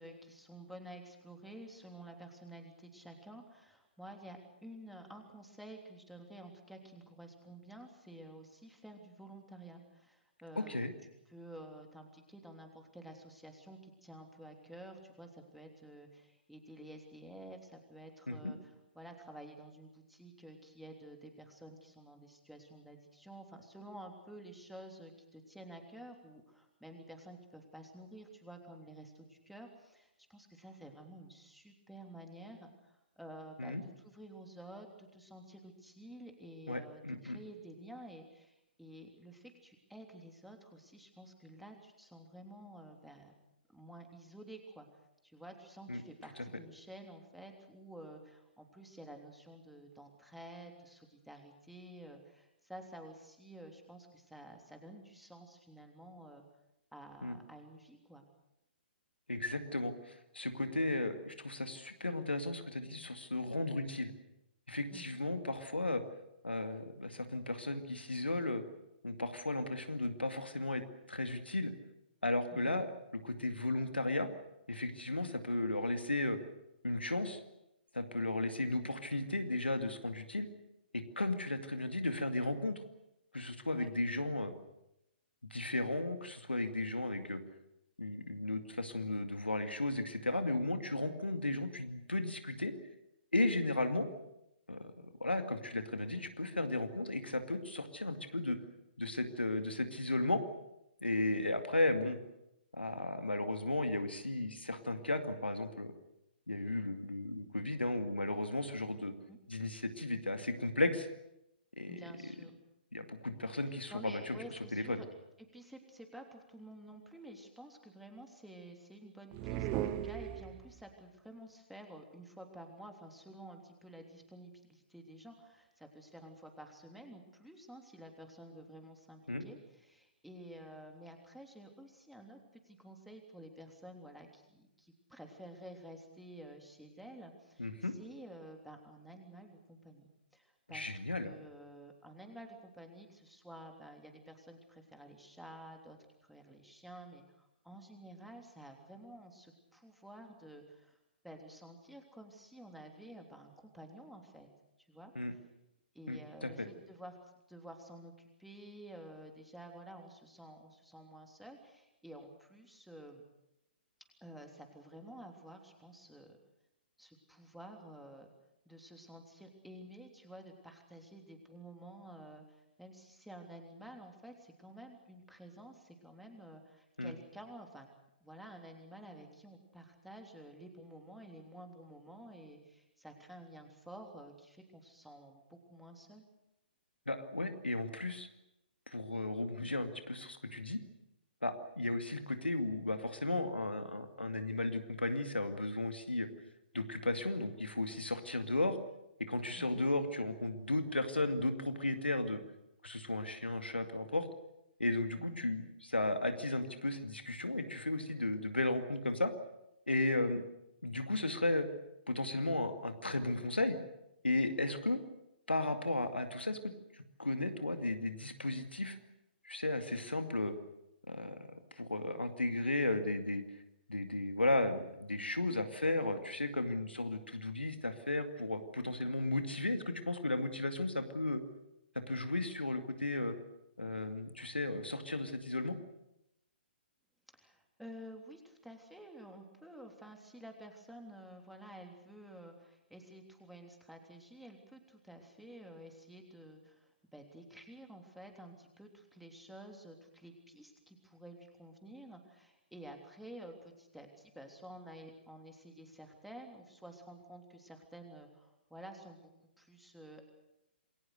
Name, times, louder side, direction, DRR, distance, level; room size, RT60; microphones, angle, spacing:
voice 1, 0.0-10.9 11.3-43.3 43.7-44.9 45.2-56.4 56.9-58.2 64.9-65.2 72.5-72.8 83.7-83.9 109.3-109.4 111.9-112.6 113.6-115.1 115.4-140.1 140.3-146.0 146.3-151.0 151.2-154.5 154.9-155.4 155.9-163.3 164.2-166.4 167.0-168.3 168.6-177.9 178.2-186.2 199.6-199.8 205.2-205.4 237.3-259.2 259.6-260.3, right 1 dB, ahead, 3 dB, 3.3 m, -52 dB
voice 2, 10.5-10.9 18.3-18.5 33.6-33.8 36.7-37.4 45.9-46.0 57.2-57.4 59.3-64.1 64.7-66.0 66.4-68.6 69.0-70.8 71.1-71.7 72.2-72.9 73.1-74.3 74.7-76.4 76.8-77.4 77.9-80.5 80.9-82.8 83.3-84.5 85.5-87.4 88.0-92.7 93.3-94.1 94.7-98.6 99.0-100.4 101.0-102.2 102.7-105.9 106.5-109.1 109.5-111.1 111.8-112.0 112.9-115.0 129.3-129.4 137.6-137.9 140.7-141.3 155.2-155.3 156.1-156.7 177.0-177.1 187.1-188.3 188.9-190.8 191.4-196.3 196.7-198.8 199.2-202.4 202.8-204.3 204.8-209.3 209.9-210.4 210.8-211.7 212.1-213.8 214.2-215.0 215.5-219.0 219.4-220.6 221.1-221.4 221.8-223.4 223.9-231.4 231.9-233.4 233.8-235.8, left 2 dB, 80° left, 7 dB, 2.3 m, -34 dB
sound 1, 119.3-120.9, right 12 dB, 25° right, 1.3 m, -37 dB
28.0 x 21.5 x 6.5 m, 0.86 s
figure-of-eight pair, 125°, 6 cm